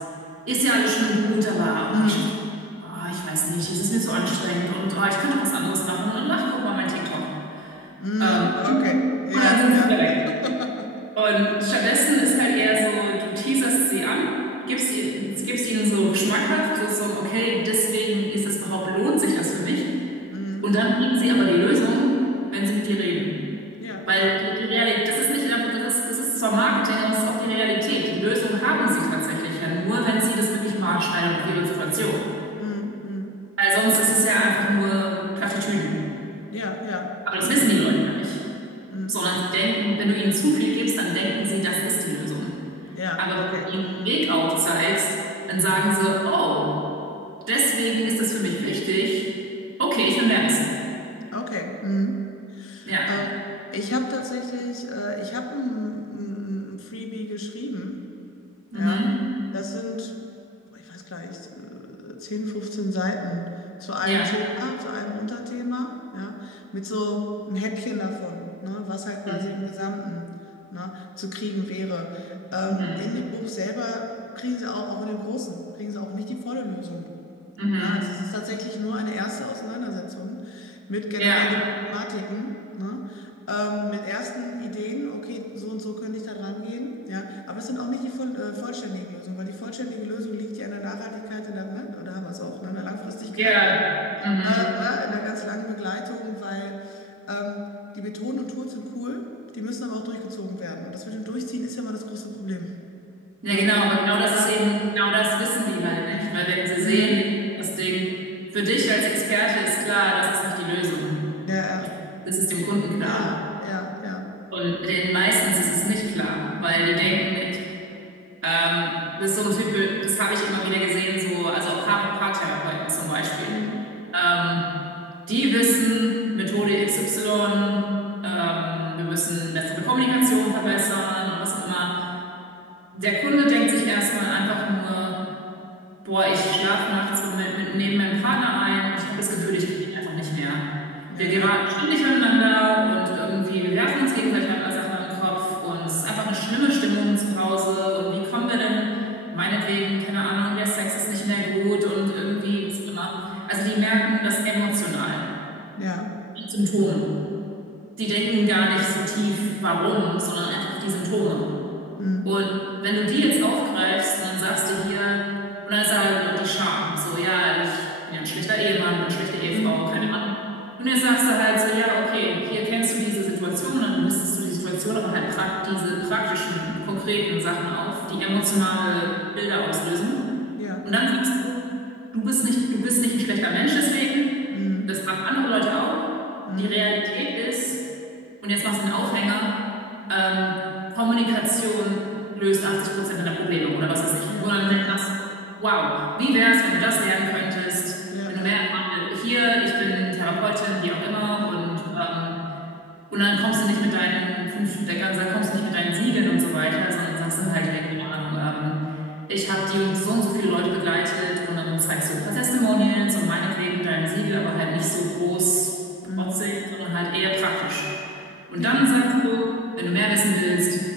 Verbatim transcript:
ist ja alles schön und gut, aber oh, ich, oh, ich weiß nicht, es ist mir zu anstrengend und oh, ich könnte was anderes machen und ach, guck mal mein TikTok. Mm, ähm, okay. Und dann sind sie wieder weg. Und stattdessen ist halt eher so, du teaserst sie an, gibst, gibst ihnen so schmackhaft, so, okay, deswegen ist es überhaupt, lohnt sich das für mich. Mm. Und dann bieten sie aber die Lösung, wenn sie mit dir reden. Ja. Weil die Realität, das ist nicht einfach, das ist, das ist zwar Marketing, aber das ist auch die Realität. Die Lösung haben sie tatsächlich ja nur, wenn sie das wirklich maßschneiden auf ihre Situation. Mm. Weil sonst ist es ja einfach nur Plattitüden. Ja, ja. Aber das wissen die Leute ja nicht. Mm. Sondern sie denken, wenn du ihnen zu viel gibst, dann denken sie, das ist die Lösung. Ja. Aber wenn du ihnen den Weg aufzeigst, dann sagen sie, oh, deswegen ist das für mich wichtig. Okay, ich lerne es. Okay. Mm. Ja. Äh, ich habe tatsächlich, äh, ich habe ein, ein Freebie geschrieben. Mhm. Ja. Das sind, ich weiß gar nicht, zehn, fünfzehn Seiten zu einem ja. Thema, zu einem Unterthema, ja, mit so einem Häppchen davon, ne, was halt quasi mhm. im Gesamten ne, zu kriegen wäre. Ähm, mhm. In dem Buch selber kriegen sie auch, auch in dem Großen, kriegen sie auch nicht die volle Lösung. Mhm. Ja, also es ist tatsächlich nur eine erste Auseinandersetzung mit generellen ja. Thematiken, ne, ähm, mit ersten Ideen, okay, so und so könnte ich da dran gehen, ja, aber es sind auch nicht die voll, äh, vollständige Lösung, weil die vollständige Lösung liegt ja in der Nachhaltigkeit, in der, ne, da haben wir es auch, ne, in der Langfristigkeit, yeah. mhm. äh, in der ganz langen Begleitung, weil ähm, die Methoden und Tools sind cool, die müssen aber auch durchgezogen werden und das mit dem Durchziehen ist ja mal das große Problem. Ja genau, aber genau das ist eben, genau das wissen die halt nicht, weil wenn sie sehen, das Ding, für dich als Experte ist klar, das ist nicht die Lösung. Ja, ja. Das ist dem Kunden klar. Ja, ja, ja. Und den meistens ist es nicht klar, weil die denken mit, ähm, das ist so ein Typ, das habe ich immer wieder gesehen, so, also auch Paartherapeuten zum Beispiel. Ähm, die wissen, Methode X Y, ähm, wir müssen bessere Kommunikation verbessern und was auch immer. Der Kunde denkt sich erstmal einfach nur, boah, ich schlafe nachts mit, mit, neben meinem Partner ein und ich habe das Gefühl, ich kriege ihn einfach nicht mehr. Wir geraten ständig aneinander und irgendwie, wir werfen uns gegenseitig alle Sachen an den Kopf und es ist einfach eine schlimme Stimmung zu Hause und wie kommen wir denn, meinetwegen, keine Ahnung, der Sex ist nicht mehr gut und irgendwie, was immer. Also die merken das emotional. Ja. Die Symptome. Die denken gar nicht so tief, warum, sondern einfach die Symptome. Mhm. Und wenn du die jetzt aufgreifst, dann sagst du hier, und dann ist halt noch die Scham, so, ja, ich bin ein schlechter Ehemann, eine schlechte Ehefrau, keine Ahnung. Und jetzt sagst du halt so, ja, okay, hier kennst du diese Situation, dann listest du die Situation, aber halt prakt diese praktischen, konkreten Sachen auf, die emotionale Bilder auslösen. Ja. Und dann sagst du, du bist nicht, du bist nicht ein schlechter Mensch deswegen, mhm. das machen andere Leute auch. Mhm. Die Realität ist, und jetzt machst du einen Aufhänger, ähm, Kommunikation löst achtzig Prozent deiner Probleme oder was weiß ich. Und dann denkst du, wow, wie wäre es, wenn du das lernen könntest, ja. wenn du mehr hier, ich bin Therapeutin, wie auch immer, und, ähm, und dann kommst du nicht mit deinen fünf Deckern, kommst du nicht mit deinen Siegeln und so weiter, sondern sagst du halt, keine Ahnung, ähm, ich habe die und so und so viele Leute begleitet und dann zeigst du ein paar Testimonials und meinetwegen dein Siegel, aber halt nicht so groß, protzig, sondern halt eher praktisch. Und dann sagst du, wenn du mehr wissen willst,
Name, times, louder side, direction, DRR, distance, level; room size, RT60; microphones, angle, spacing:
voice 1, 0.4-2.2 2.8-7.9 8.2-8.8 9.3-10.1 11.2-14.3 14.7-19.9 20.6-22.2 22.5-23.4 24.1-32.3 33.6-36.0 37.3-38.4 39.1-42.5 43.2-43.4 43.7-46.7 47.5-49.3 49.8-50.8 52.9-53.1 58.7-59.2 64.0-64.3 69.3-69.4 72.7-73.0 77.6-78.0 81.2-81.4 93.4-93.8 94.2-94.6 103.4-107.2 107.6-108.1 108.5-111.2 112.3-113.3 114.5-117.5 118.4-123.6 124.1-124.7 125.3-127.9 128.2-132.1 132.9-135.2 136.0-140.7 141.2-155.3 156.5-157.1 158.0-161.5 162.3-162.5 162.8-165.2 165.7-170.3 170.8-179.1 179.4-180.2 180.8-181.1 181.4-181.6 182.1-184.3 184.9-186.1 186.6-187.8 188.4-189.5 190.1-190.6 190.9-192.0 192.4-195.0 195.6-197.9 198.3-202.4 203.1-209.0 209.3-215.7 216.2-218.2 218.5-219.5 219.8-220.8, right 1 dB, 75° right, -4 dB, 2.7 m, -23 dB
voice 2, 1.9-2.3 8.0-10.9 20.3-20.7 23.8-24.4 30.5-30.6 32.6-33.3 36.5-37.1 37.4-37.7 38.9-39.2 42.9-44.2 51.3-52.2 52.5-53.3 53.7-58.0 58.7-59.0 59.5-60.1 60.7-70.3 70.7-77.1 77.8-81.6 81.8-93.7 94.4-97.7 97.9-99.2 99.5-102.7 103.5-103.7 104.3-104.5 106.1-106.3 106.8-107.2 111.4-111.9 113.0-114.3 117.0-117.2 123.5-123.8 139.3-139.6 141.1-141.6 152.2-152.5 155.8-156.1 162.0-162.3 169.5-170.2 180.6-181.1 184.5-184.9 186.5-186.8 194.3-195.0 198.1-198.5 201.3-202.0 207.4-207.7 216.0-216.4 218.6-219.1, left 1 dB, 80° left, 4 dB, 1.1 m, -30 dB
18.0 x 6.4 x 5.3 m, 2.7 s
head